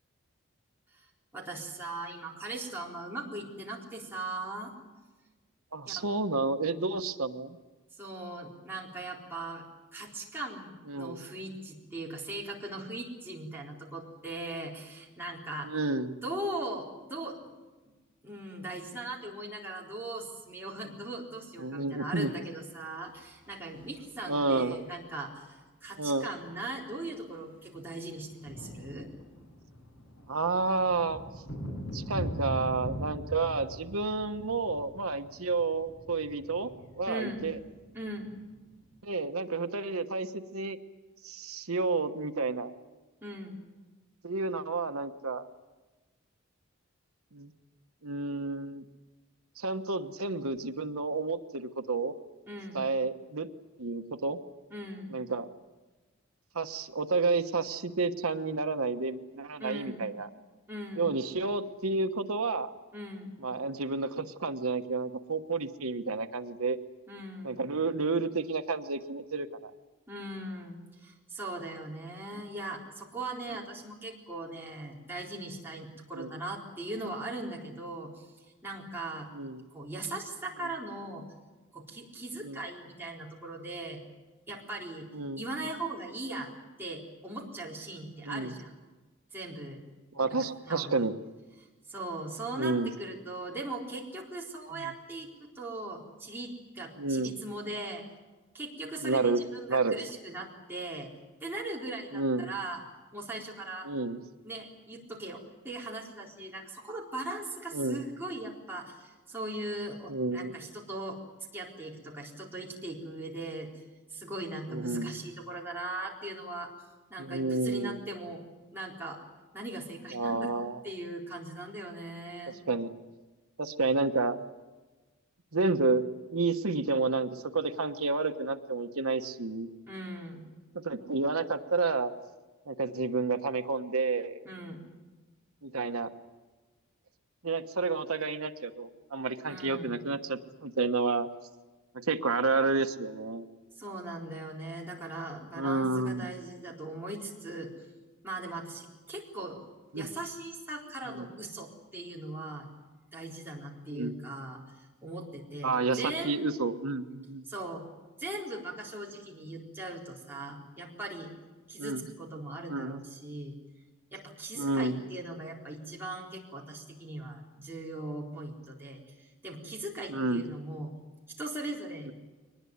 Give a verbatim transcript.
私さ、今彼氏とあんまうまくいってなくてさ、あ、やっ、そうなの。え、どうしたの？そう、なんかやっぱ価値観のうん。不一致っていうか性格の不一致みたいなとこって、なんか、うん。どう、どう、うん、大事だなって思いながらどう進めよう、どう、どうしようかみたいなのあるんだけどさ、なんか、リキさんってなんか価値うん。観な、どういうところを結構大事にしてたりする？ああ、時間か。なんか、自分も、まあ一応、恋人うはいて、ん、うん、で、なんか二人で大切にしようみたいな、っうん、ていうのは、なんか、うーん、ちゃんと全部自分の思ってることをうん、伝えるっていうこと、うん、なんか、察し、お互い察してちゃんにならないで、ならうないみたいなん、うようにしん、ようっていうことは、うん、まあ自分の価値観じゃないけど、なんかポ、ポリシーみたいな感じで、うなんかルー、ん、ルール的な感じで決めてるから。うん。そうだよね。いや、そこはね、私も結構ね、大事にしたいところだうん。なっていうのはあるんだけど、なんか、うん。こう、優しさからの、こう、き、気遣うん。いみたいなところで、やっぱりうん。言わない方がいいやって思っちゃうシーンってあるじゃん。うん。全部、まあ、たし、多分。確かに。そう、そうなってくうん。ると、でも結局そうやっていくと、ちりがちりつうん。もで、結局それでなる、自分がなる。苦しくなって、ってなるぐらいだったうん。ら、もう最初からうん。ね、言っとけよっていう話だし、なんかそこのバランスがうん。すごいやっぱ、そういうう、なんかん。人と付き合っていくとか、人と生きていく上で、すごいなんか難うん。しいところだなっていうのは、なうんかいくつになってん。も、なんか何が正解なんだろうってああ、いう感じなんだよね。確かに。確かになんか、全部言い過ぎてもなんかそこで関係悪くなってもいけないし、うん、ちょっと言わなかったら、なんか自分が溜め込んで、うん、みたいな。で、なんかそれがお互いになっちゃうと、あんまりう関係良くなくなっちゃっん。たみたいなのは、まあ結構あるあるですよね。そうなんだよね。だからバうランスが大ん。事だと思いつつ、まあでも私結構優しうん。さからの嘘っていうのは大事だなっていううん。か思ってああ、て、矢先全、嘘。うん。そう、全部馬鹿正直に言っちゃうとさ、やっぱり傷つくうん。こともあるだろううん。し、やっぱ気うん。遣いっていうのがやっぱ一番結構私的には重要ポイントで、でも気遣いっていうのうん。も人それぞれ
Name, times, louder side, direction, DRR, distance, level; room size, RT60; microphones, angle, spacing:
voice 1, 1.3-4.7 5.9-6.0 7.9-9.6 9.9-15.8 16.2-17.5 17.8-17.9 18.2-29.1 37.1-37.4 37.9-38.3 43.2-43.6 52.5-52.8 54.7-55.1 59.6-60.1 60.7-61.3 62.9-63.4 67.1-67.6 70.1-79.3 79.7-81.3 81.7-84.0 84.5-85.1 85.4-86.5 86.8-88.8 89.3-89.8 90.6-91.1 91.9-98.0 98.5-101.1 101.4-102.8 103.1-103.9 104.4-111.2 111.5-113.8 114.1-116.7 117.1-118.4 118.7-119.2 119.5-122.6 129.9-130.5 134.4-134.9 139.5-139.9 143.8-147.7 148.2-149.6 150.0-152.7 153.1-156.4 157.5-157.9 158.2-161.3 161.7-163.6 164.1-170.9 171.4-172.1, right 2 dB, 10° right, -3 dB, 4.1 m, -39 dB
voice 2, 5.7-7.6 10.9-11.2 15.6-16.1 21.6-22.3 24.3-24.8 26.0-26.3 30.3-31.2 31.9-36.7 37.0-37.6 39.0-40.8 41.2-42.7 44.2-45.4 47.3-47.5 48.0-48.8 49.6-52.1 52.7-53.5 53.8-54.4 55.1-55.5 56.5-60.3 61.0-62.7 63.4-66.8 67.4-69.7 76.2-76.3 79.3-79.6 82.4-82.6 85.1-85.4 88.2-88.5 90.1-91.1 92.5-92.9 94.7-94.9 97.0-97.3 99.0-99.4 99.7-100.0 102.1-102.5 103.8-104.2 107.7-108.0 110.1-110.5 114.7-115.1 117.2-118.0 120.1-120.8 122.7-122.9 123.6-124.4 125.5-126.0 126.3-129.7 130.7-132.1 132.7-134.4 135.6-136.1 137.4-141.3 141.9-143.5 145.5-146.3 149.9-150.1 151.1-151.3 153.9-154.2 155.6-157.4 161.8-162.1 162.7-163.0 164.6-165.0 170.1-170.5, right 3 dB, 85° right, 9 dB, 1.2 m, -30 dB
sound 1, 23.2-24.8 26.1-26.2 26.4-26.6 26.9-39.0, left 1 dB, 70° left, 7.7 m, -42 dB
23.0 x 20.0 x 9.6 m, 1.2 s
head